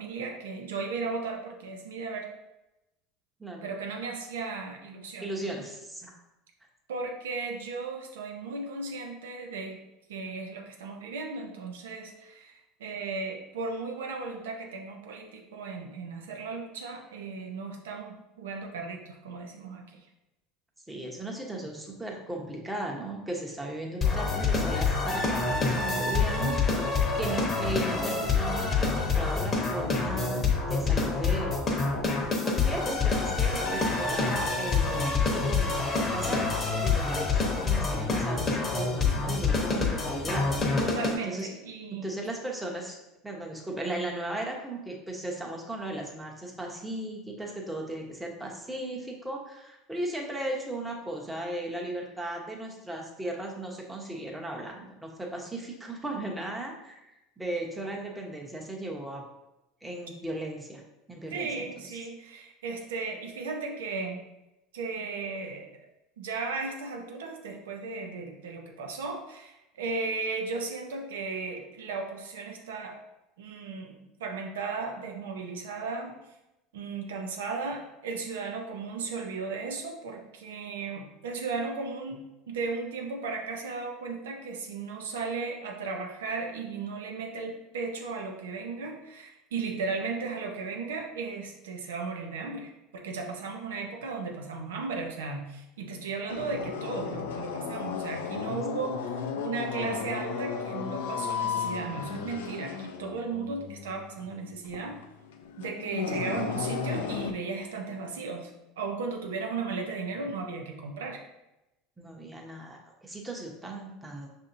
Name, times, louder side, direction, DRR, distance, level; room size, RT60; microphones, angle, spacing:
voice 1, 0.0-2.3 3.6-5.3 6.9-9.8 10.1-20.1 40.8-42.4 61.3-64.2 64.7-65.9 66.2-73.0 73.4-76.2 76.7-105.0 105.6-108.5 108.8-111.2, right 4 dB, 90° right, 2 dB, 0.7 m, -36 dB
voice 2, 5.2-6.1 20.9-31.5 32.2-40.5 41.2-41.5 41.9-43.0 43.2-59.2 59.8-60.8 61.1-61.9 112.0-114.3, right 1 dB, 10° right, 0 dB, 0.9 m, -36 dB
Nohe Fero, 24.0-41.1, left 4 dB, 30° left, 0.9 m, -27 dB
sound 1, 96.3-107.3, left 7 dB, 85° left, 0.4 m, -34 dB
5.8 x 2.7 x 2.6 m, 0.93 s
supercardioid pair, 95°, 0 cm